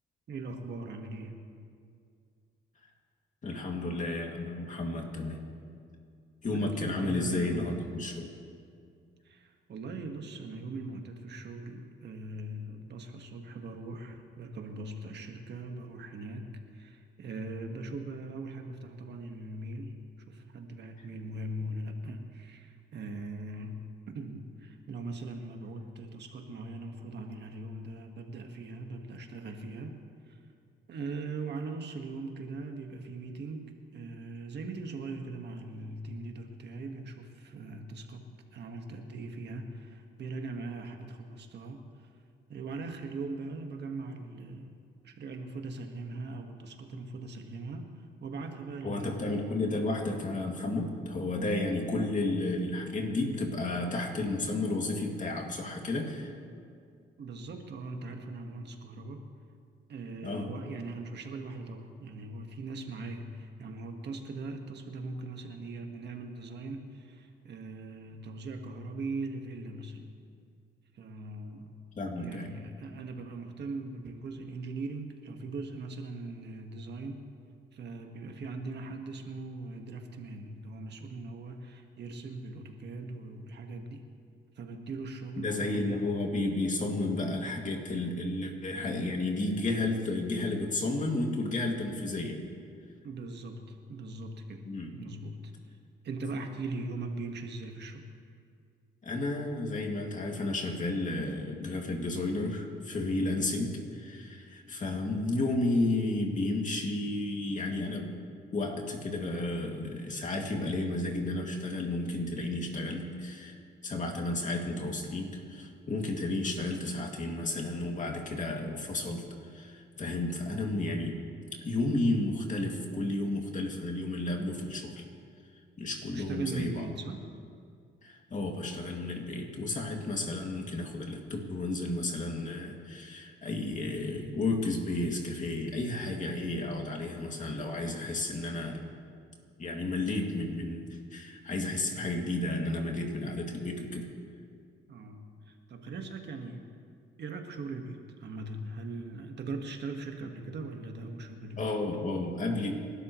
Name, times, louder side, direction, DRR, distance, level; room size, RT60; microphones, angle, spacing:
voice 1, 0.3-1.5 6.5-7.9 9.2-20.0 20.3-30.0 30.2-30.5 30.9-38.2 38.5-42.1 42.5-44.8 45.0-49.2 57.2-59.2 59.9-70.1 70.9-71.7 72.2-77.2 77.7-84.0 84.5-86.0 93.0-94.7 94.9-95.5 96.0-98.0 126.1-127.2 144.9-146.7 147.2-151.6, right 3 dB, 60° right, 4 dB, 1.7 m, -40 dB
voice 2, 3.4-5.4 6.4-8.3 48.8-56.3 60.2-60.5 72.0-72.5 85.4-92.4 94.7-94.9 99.0-108.1 108.5-113.6 113.8-121.2 121.6-125.0 125.8-126.9 128.0-138.9 139.6-144.1 151.6-152.7, left 2 dB, 40° left, 1 dB, 2.5 m, -32 dB
28.5 x 12.5 x 3.2 m, 2.2 s
cardioid pair, 90°, 20 cm